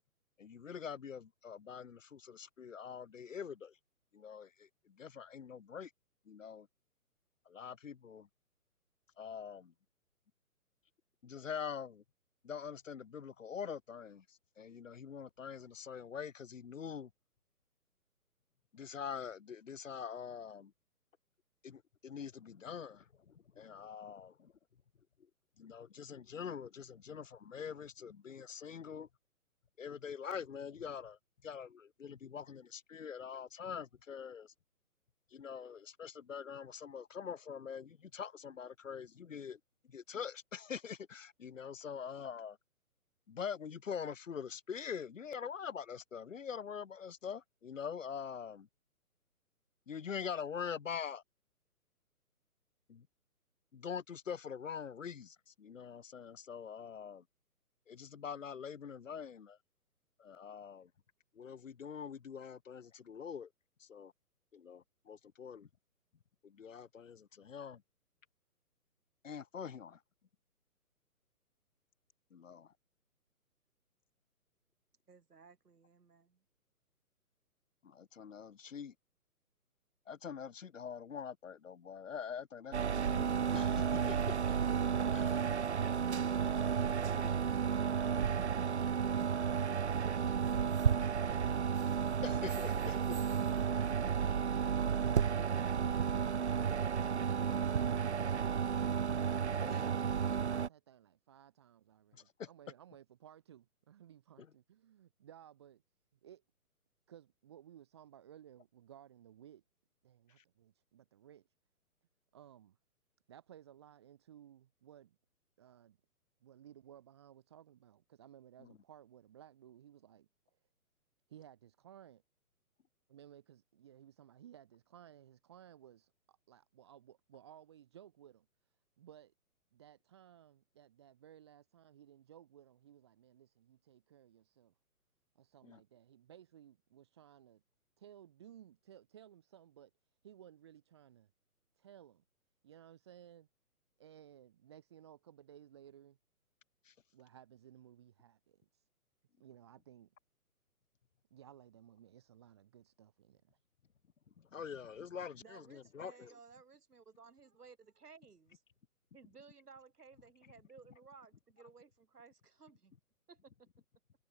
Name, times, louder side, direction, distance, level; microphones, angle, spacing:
voice 1, 0.4-3.8 4.1-5.9 6.3-6.7 7.5-8.3 9.2-9.7 11.2-12.0 12.4-17.1 18.7-20.7 21.6-24.5 25.6-29.1 29.8-34.5 35.3-39.6 39.9-42.6 43.3-48.7 49.9-51.2 52.9-53.1 53.7-57.2 57.9-59.6 60.2-60.9 61.4-63.5 63.8-64.1 64.5-65.7 66.4-67.8 69.2-70.0 72.3-72.7 77.8-78.9 80.1-84.4 85.1-85.6 87.1-87.5 92.2-93.0 99.6-99.8 102.1-102.5 104.4-104.5 118.6-118.7 135.6-135.8 146.9-147.0 154.4-156.3, left 7 dB, 55° left, 1.9 m, -44 dB
voice 2, 75.1-76.4 155.4-158.6 159.1-163.0 163.3-163.7, right 5 dB, 85° right, 7.5 m, -59 dB
sound 1, 82.7-100.7, right 7 dB, 50° right, 0.5 m, -32 dB
voice 3, 87.9-88.7 97.5-98.8 99.3-105.8 106.2-106.4 107.1-109.6 110.0-111.5 112.3-112.8 113.3-115.2 115.6-116.0 116.4-120.3 121.3-122.2 123.1-129.3 129.7-134.7 135.3-137.6 138.0-139.9 140.2-141.3 141.8-142.2 142.6-143.5 144.0-146.2 147.1-148.9 149.4-150.1 151.3-153.6, right 10 dB, 20° right, 1.4 m, -58 dB
hypercardioid pair, 175°, 45 cm